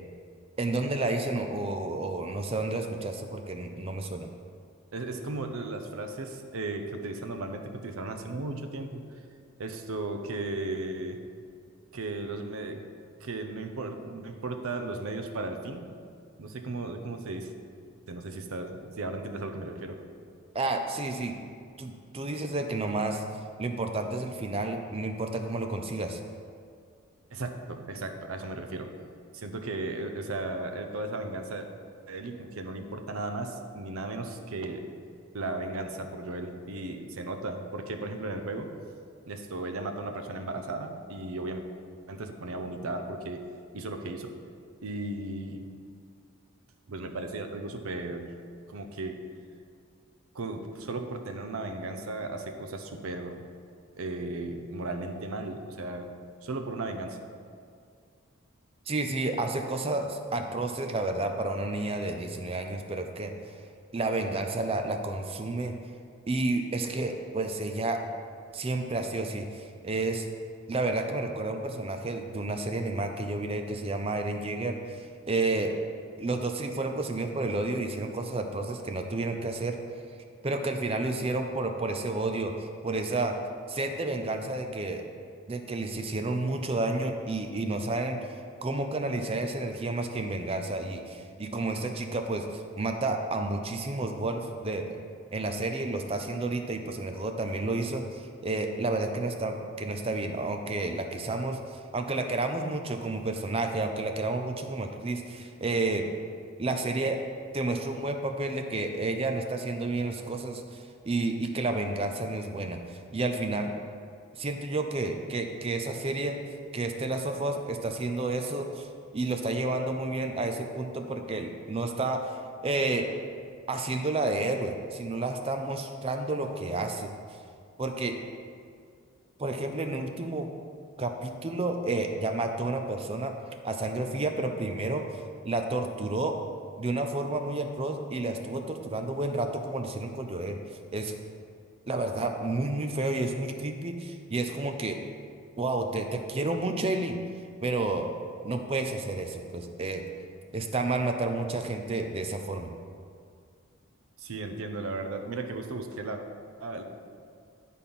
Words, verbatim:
¿En dónde la dicen o, o- o no sé dónde la escuchaste porque no me suena? Es, es como las frases eh, que utilizan normalmente, que utilizaron hace mucho tiempo. Esto que, que, los me- que no, impor- no importan los medios para el fin. No sé cómo, cómo se dice. No sé si, está, si ahora entiendes a lo que me refiero. Ah, sí, sí. Tú, tú dices de que nomás lo importante es el final, no importa cómo lo consigas. Exacto, exacto, a eso me refiero. Siento que, eh, o sea, eh, toda esa venganza de él, que no le importa nada más ni nada menos que la venganza por Joel. Y se nota, porque, por ejemplo, en el juego, esto, ella mata a una persona embarazada y obviamente se pone a vomitar porque hizo lo que hizo. Y pues me parece algo súper, como que co- solo por tener una venganza hace cosas súper eh, moralmente mal, o sea, solo por una venganza. Sí, sí, hace cosas atroces, la verdad, para una niña de diecinueve años, pero es que la venganza la, la consume y es que, pues, ella siempre ha sido así. Es, la verdad que me recuerda a un personaje de una serie animada que yo vi ahí que se llama Eren Jaeger. Eh, los dos sí fueron consumidos por el odio y hicieron cosas atroces que no tuvieron que hacer, pero que al final lo hicieron por, por ese odio, por esa sed de venganza de que, de que les hicieron mucho daño y, y no saben cómo canalizar esa energía más que en venganza. Y, y como esta chica pues mata a muchísimos Wolves de, en la serie, lo está haciendo ahorita y pues en el juego también lo hizo, eh, la verdad que no está, que no está bien, aunque la quisamos, aunque la queramos mucho como personaje, aunque la queramos mucho como actriz, eh, la serie te muestra un buen papel de que ella no está haciendo bien las cosas y, y que la venganza no es buena. Y al final siento yo que, que, que esa serie, que este Last of Us está haciendo eso y lo está llevando muy bien a ese punto porque no está eh, haciéndola de héroe, sino la está mostrando lo que hace. Porque, por ejemplo, en el último capítulo eh, ya mató a una persona a sangre fría, pero primero la torturó de una forma muy atroz y la estuvo torturando buen rato como lo hicieron con Joel. Es la verdad, muy, muy feo y es muy creepy. Y es como que, wow, te, te quiero mucho, Eli, pero no puedes hacer eso. Pues eh, está mal matar mucha gente de esa forma. Sí, entiendo, la verdad. Mira que justo busqué la,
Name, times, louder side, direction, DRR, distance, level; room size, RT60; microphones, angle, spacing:
voice 1, 0.6-4.3 20.5-21.3 21.8-23.2 23.6-26.2 58.9-63.3 63.9-65.8 66.3-68.0 68.5-70.3 70.7-75.7 76.2-79.8 80.4-83.4 83.7-85.0 85.5-88.2 88.6-95.0 95.3-106.0 106.6-107.2 107.5-113.7 114.3-116.4 116.7-118.9 119.1-123.1 123.7-127.1 127.8-128.1 129.4-130.5 131.0-133.3 133.6-136.4 136.8-140.6 140.9-141.1 141.9-145.0 145.6-147.2 147.6-148.1 148.4-150.0 150.5-152.7, right 2 dB, 30° right, 5 dB, 0.5 m, -31 dB
voice 2, 4.9-9.0 9.6-11.2 11.9-12.8 13.2-15.9 16.4-17.5 18.1-20.0 27.3-28.9 29.3-31.7 32.1-34.8 35.3-38.7 39.3-41.7 42.1-43.5 43.7-44.3 44.8-45.6 46.9-48.3 48.7-49.2 50.3-53.4 54.0-56.1 56.4-57.2 154.2-156.2 156.6-156.8, right 2 dB, 90° right, 5 dB, 0.7 m, -35 dB
10.0 x 4.2 x 5.4 m, 2.2 s
head